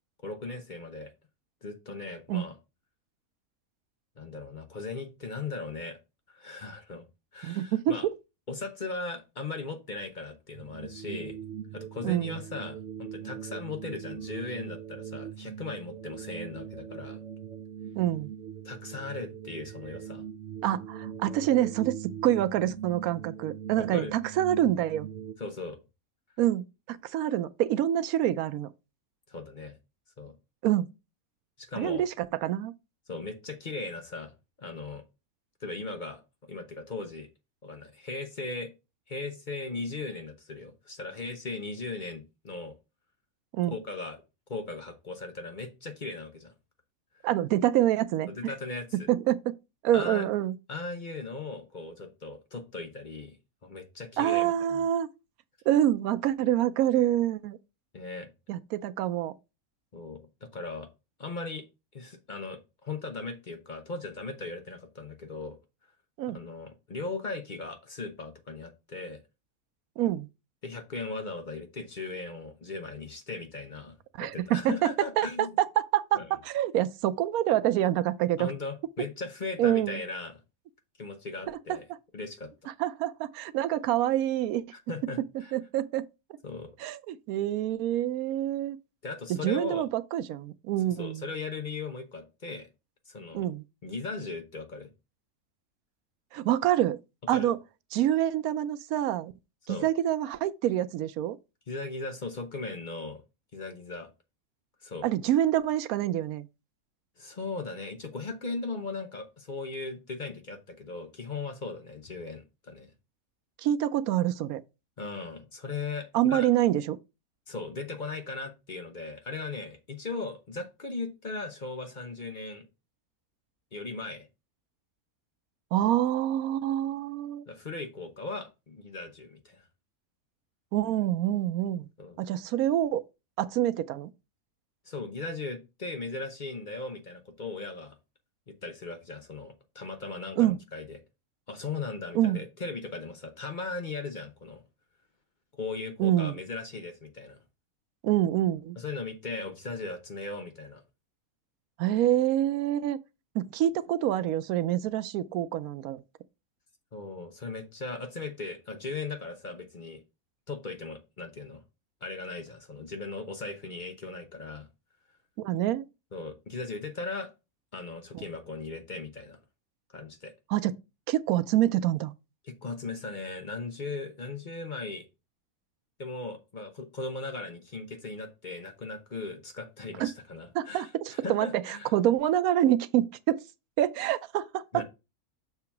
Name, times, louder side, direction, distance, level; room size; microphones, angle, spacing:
voice 1, 0.2-1.1 1.6-2.5 4.2-6.0 6.3-7.0 7.3-8.1 8.5-11.4 11.7-17.2 18.6-20.2 23.8-24.1 25.4-25.8 29.3-29.8 30.2-30.4 31.6-32.0 33.1-34.3 34.6-35.0 35.6-36.2 36.5-37.3 37.6-38.7 39.1-42.7 43.7-44.2 44.5-46.5 48.3-49.1 49.9-50.3 50.7-53.4 53.6-54.8 57.9-58.3 59.9-60.9 61.2-61.6 61.9-65.6 66.3-69.2 70.6-75.6 76.1-76.3 78.4-80.4 81.0-81.8 82.1-82.5 84.7-85.5 86.4-86.7 89.0-89.8 90.8-92.7 93.1-93.4 93.8-94.9 97.3-97.5 99.7-99.9 101.7-103.2 103.5-104.1 104.8-105.1 107.2-112.9 115.0-116.5 117.5-122.6 123.7-124.3 127.5-129.7 132.0-132.2 134.8-138.0 138.5-141.0 141.5-144.6 145.5-147.4 148.8-150.8 156.9-160.0 160.5-161.6 162.0-164.7 166.1-167.3 167.7-169.4 169.9-170.3 172.6-175.1 176.0-181.9 184.7-184.8, left 3 dB, 40° left, 0.9 m, -38 dB
voice 2, 7.4-7.9 12.0-12.4 18.0-18.3 20.6-25.1 26.4-28.7 30.6-30.9 31.7-32.7 43.6-43.8 47.2-48.3 49.1-49.5 49.8-50.5 54.2-55.1 55.7-57.6 58.5-59.3 66.2-66.4 70.0-70.3 74.2-78.5 79.6-80.0 81.5-81.8 82.8-84.6 85.5-86.1 86.8-88.8 89.3-91.3 93.3-93.6 96.3-97.0 97.3-97.6 97.9-99.3 99.7-101.4 105.0-106.5 113.6-114.6 116.1-117.0 125.7-127.4 130.7-131.9 132.2-133.0 133.4-134.1 140.4-140.6 142.1-142.4 146.0-146.4 148.0-148.8 151.8-153.0 153.3-156.0 165.4-165.9 168.1-168.2 170.5-170.8 171.1-172.1 180.0-180.1 180.5-183.4 183.8-184.8, right 12 dB, 90° right, 1.0 m, -26 dB
sound 1, 10.5-25.3, right 9 dB, 60° right, 0.8 m, -41 dB
6.9 x 2.8 x 5.8 m
omnidirectional pair, 1.5 m